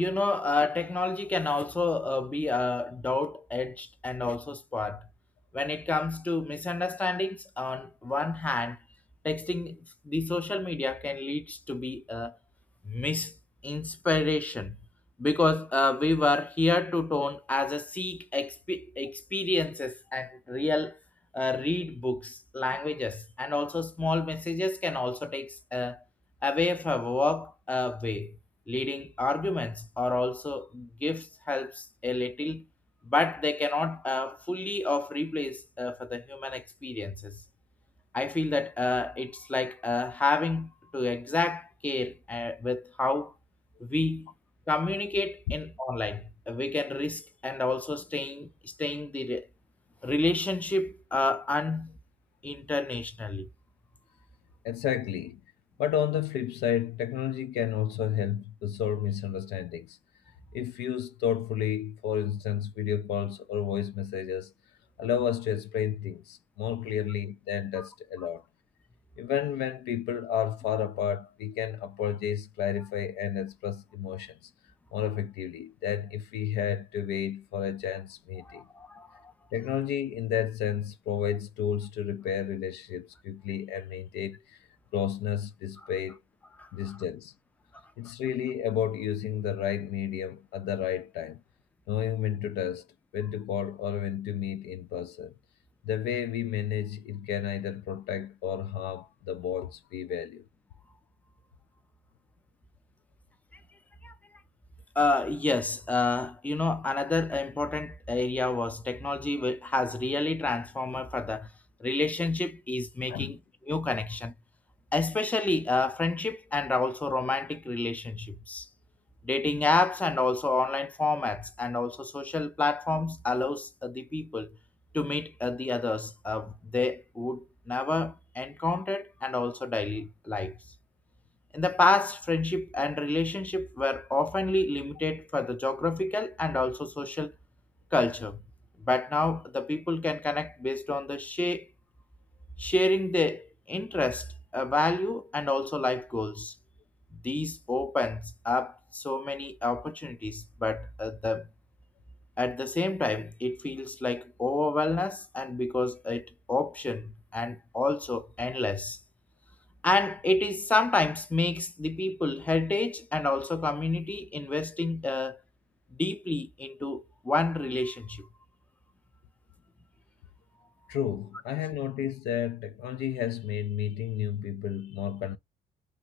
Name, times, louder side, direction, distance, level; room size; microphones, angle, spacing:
voice 1, 0.0-5.0 5.5-8.8 9.2-12.4 12.8-13.3 13.6-14.8 15.2-21.0 21.3-26.0 26.4-28.4 28.7-32.6 33.1-37.4 38.1-43.3 43.8-44.3 44.7-49.5 50.0-52.0 52.4-53.5 67.8-67.9 78.5-79.3 86.6-86.7 104.0-104.1 105.0-111.5 111.8-113.4 113.7-114.3 114.9-118.7 119.2-124.5 124.9-130.6 131.5-137.3 137.9-138.4 138.8-141.7 142.6-146.5 147.1-151.5 152.4-159.0 159.8-165.4 165.9-168.2, left 3 dB, 10° left, 0.5 m, -29 dB
voice 2, 54.6-55.4 55.8-60.0 60.5-64.5 65.0-68.4 69.2-74.4 74.9-78.7 79.5-84.6 84.9-86.2 86.7-87.3 88.0-91.4 91.9-92.9 93.1-95.3 95.8-100.5 113.1-113.3 170.9-175.4, left 10 dB, 80° left, 0.5 m, -31 dB
2.7 x 2.5 x 2.8 m
cardioid pair, 110°, 17 cm